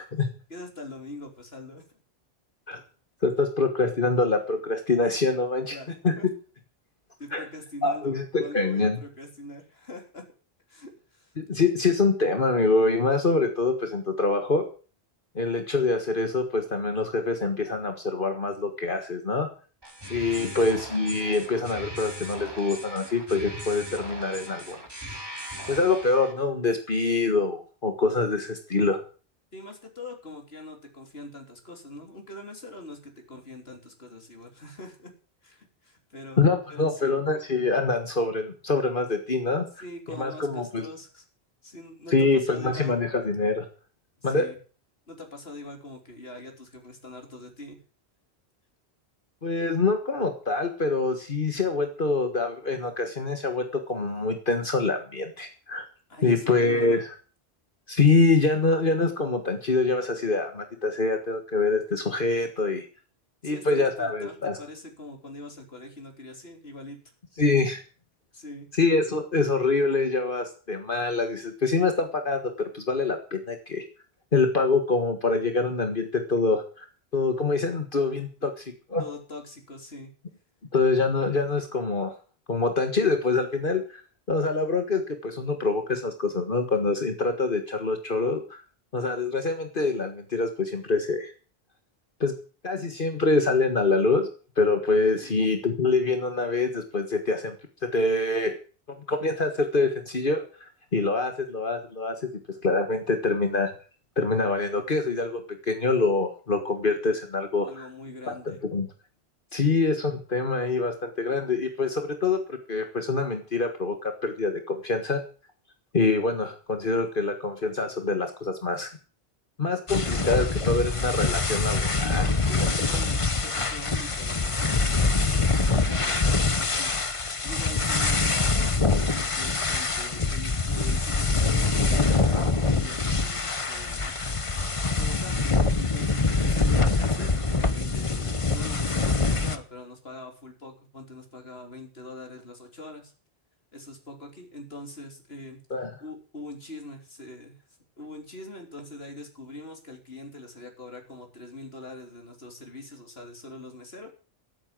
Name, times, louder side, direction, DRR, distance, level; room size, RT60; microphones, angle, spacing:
voice 1, 0.5-1.9 5.7-6.3 7.2-10.3 10.7-11.3 20.4-20.6 29.5-35.1 35.4-37.2 39.8-41.2 41.6-43.0 44.2-44.6 45.1-47.8 56.1-57.0 63.4-67.0 68.3-68.7 79.0-80.1 95.2-95.4 107.6-108.6 109.5-109.8 122.0-127.2 127.4-128.7 129.0-134.1 135.0-143.1 143.7-145.6 146.0-147.6 148.0-154.1, left 2 dB, 70° left, 3 dB, 3.9 m, -43 dB
voice 2, 3.2-5.8 6.0-6.2 7.3-7.4 7.8-9.0 11.4-14.7 15.4-19.5 20.1-24.8 25.7-29.0 36.4-39.6 40.1-40.9 42.1-43.7 44.2-44.5 49.4-55.9 56.2-57.1 57.9-62.9 63.4-64.6 67.4-67.8 68.7-73.8 74.3-76.9 77.1-78.6 78.9-79.0 80.7-82.1 82.5-84.0 84.3-88.6 88.9-91.3 92.2-92.3 92.6-94.3 94.6-97.6 97.9-98.6 99.1-100.4 100.9-102.2 102.6-103.7 104.2-107.9 108.3-108.9 109.5-115.2 115.9-118.9 119.6-122.3 145.7-145.9, left 3 dB, 55° left, 6 dB, 1.8 m, -25 dB
sound 1, 19.8-26.3, equal, 20° right, 2.7 m, -39 dB
sound 2, 119.9-139.6, left 3 dB, 30° left, 1.0 m, -24 dB
13.5 x 9.0 x 7.7 m, 0.38 s
omnidirectional pair, 1.1 m